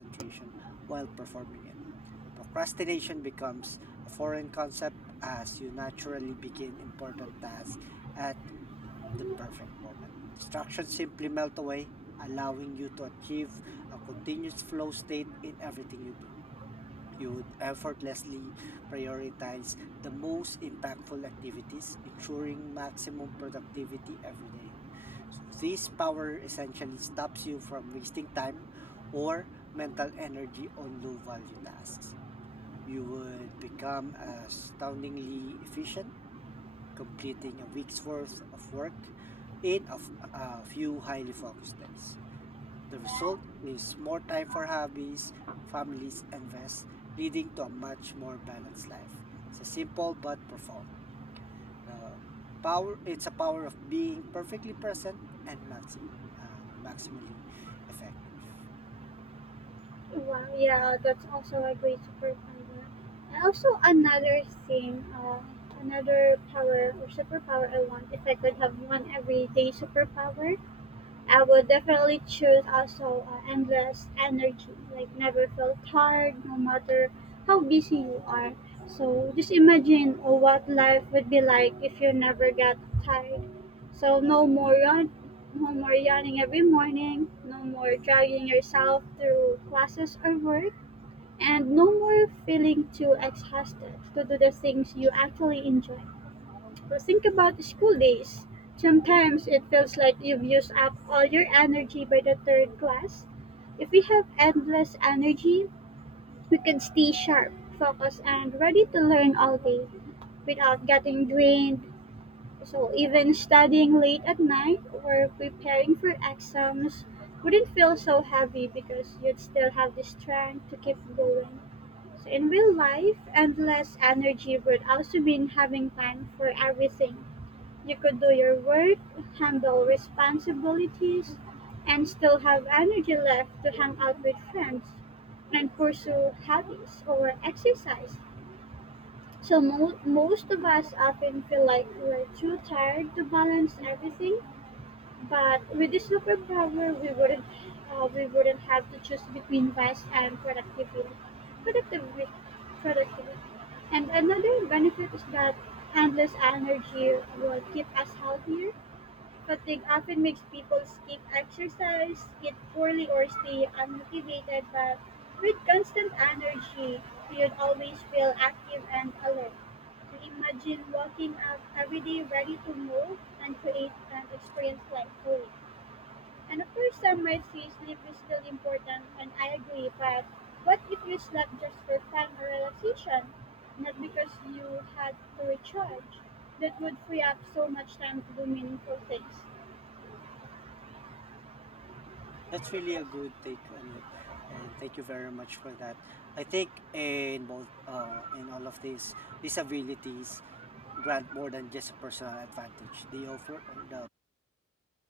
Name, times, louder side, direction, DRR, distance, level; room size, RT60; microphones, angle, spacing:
voice 1, 0.0-1.7 2.4-4.9 5.2-8.6 9.1-10.1 10.4-11.9 12.2-16.3 17.2-32.1 32.9-36.1 37.0-38.9 39.2-42.2 42.9-45.4 45.7-49.2 49.5-50.8 51.9-52.2 52.6-55.2 55.5-56.1 56.4-58.1 58.4-58.6 192.5-200.6 201.0-204.1, right 1 dB, 10° right, 4.8 m, -39 dB
voice 2, 60.3-61.1 61.5-62.0 62.2-62.3 63.3-64.4 64.7-64.9 65.2-65.4 65.9-66.9 67.5-67.9 68.3-69.7 70.0-70.6 71.3-73.9 74.2-74.5 75.2-76.3 76.6-77.1 77.5-78.5 79.0-81.7 82.0-82.7 83.1-83.2 84.0-85.1 85.6-87.3 87.6-90.7 91.4-93.6 94.4-95.8 97.1-98.2 98.8-103.0 103.9-105.7 106.6-107.5 107.8-109.8 110.6-111.8 112.7-114.8 115.0-116.9 117.4-119.9 120.3-120.5 121.2-121.4 122.3-126.1 126.4-126.9 128.0-128.9 129.4-131.2 131.9-133.4 133.7-134.1 134.5-134.8 135.5-136.6 137.1-138.0 139.5-143.1 143.3-143.9 144.2-144.4 145.3-147.4 147.9-148.8 149.5-150.5 151.9-152.0 152.8-153.0 153.9-155.1 155.3-155.5 155.9-158.7 159.7-160.3 160.7-160.8 161.3-162.1 162.8-163.9 164.3-164.9 165.4-167.0 167.3-168.5 168.9-169.5 170.4-172.4 172.9-173.0 173.7-173.9 174.6-175.4 176.5-177.7 178.3-178.4 178.7-179.0 179.4-180.2 180.7-180.8 181.1-181.4 181.9-183.2 184.7-185.1 185.4-185.9 186.8-187.7 188.0-188.1 188.5-188.6 201.0-201.1, right 3 dB, 30° right, 0.6 m, -24 dB
open air
head